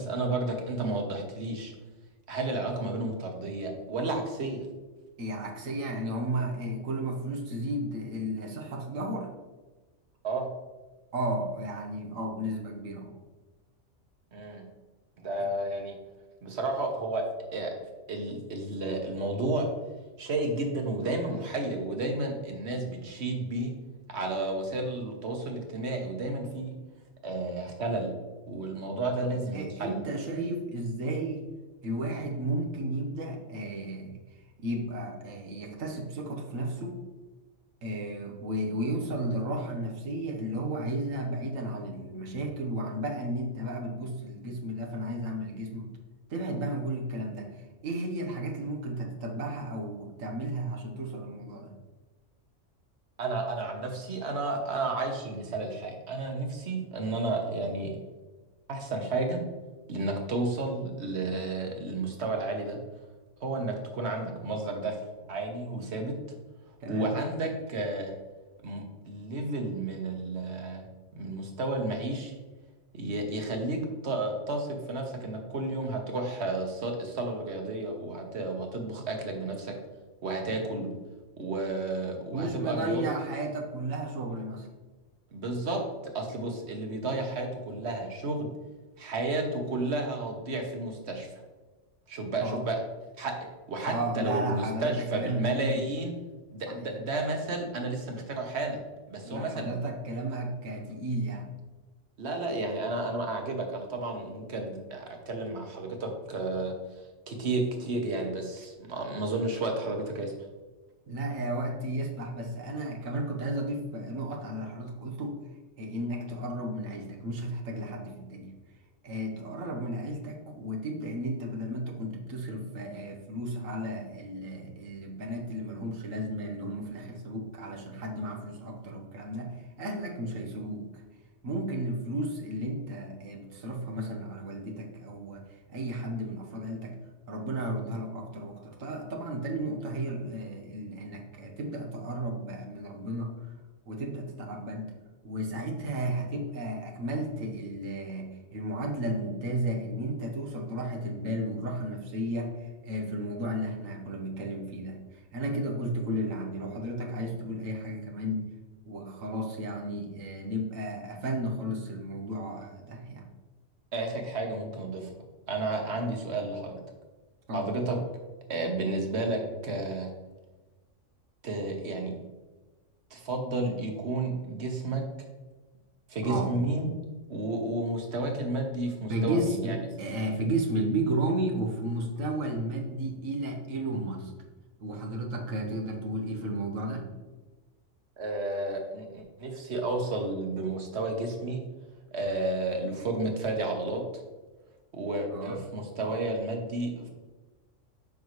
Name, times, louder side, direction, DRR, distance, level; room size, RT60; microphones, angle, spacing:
voice 1, 0.0-1.7 2.3-4.7 10.2-10.5 14.3-14.7 15.2-15.9 16.4-17.3 17.5-17.7 18.1-19.7 20.2-23.7 24.1-26.7 27.2-28.1 28.5-30.0 53.2-58.0 58.7-59.4 59.9-62.8 63.4-65.0 65.3-66.1 66.9-68.1 68.6-70.9 71.2-72.3 72.9-79.7 80.2-80.9 81.4-83.1 85.3-85.8 86.1-88.5 89.0-91.4 92.1-92.8 93.2-93.3 93.7-96.1 96.5-98.8 99.1-99.8 102.2-106.7 107.3-110.3 163.9-165.1 165.5-166.8 167.5-168.0 168.5-170.1 171.4-172.1 173.1-175.0 176.1-176.9 177.3-179.9 188.2-191.6 192.1-194.2 194.9-197.1, right 2 dB, 55° right, 3 dB, 1.3 m, -32 dB
voice 2, 5.2-9.3 11.1-13.2 15.4-15.5 29.2-31.4 31.8-37.0 37.8-45.9 46.3-51.7 66.8-67.1 82.3-84.7 92.4-92.6 93.9-95.8 96.7-97.0 99.2-101.5 111.1-115.4 115.8-118.5 119.0-130.8 131.4-137.0 137.3-143.3 143.9-144.9 145.2-158.5 158.9-163.3 167.5-167.7 176.2-176.5 179.1-184.3 184.8-187.0 195.3-195.6, right 1 dB, 85° right, 2 dB, 1.5 m, -33 dB
7.3 x 5.4 x 3.1 m, 1.2 s
omnidirectional pair, 1.3 m